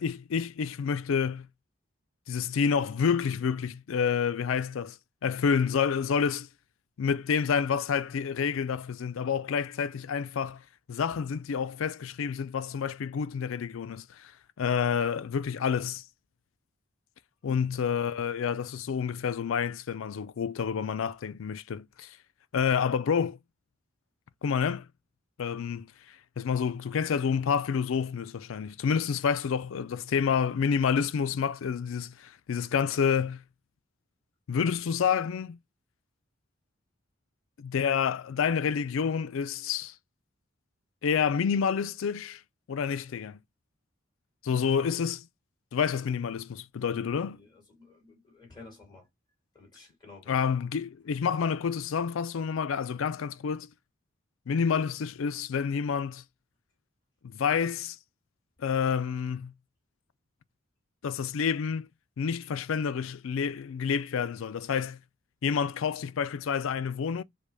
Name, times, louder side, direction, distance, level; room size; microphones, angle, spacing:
voice 1, 0.0-1.5 2.3-5.0 5.2-6.5 7.0-10.6 10.9-14.3 14.6-16.0 17.4-22.2 22.5-23.4 24.4-24.9 25.4-33.4 34.5-35.6 37.6-39.9 41.0-42.4 42.7-43.4 44.4-45.3 45.7-47.4 50.3-53.7 54.5-56.2 57.2-58.0 58.6-59.5 61.0-61.9 62.2-65.0 65.4-67.2, left 6 dB, 85° left, 0.4 m, -29 dB
voice 2, 47.2-49.1 49.5-50.4, left 3 dB, 20° left, 2.3 m, -52 dB
5.2 x 2.2 x 4.7 m
head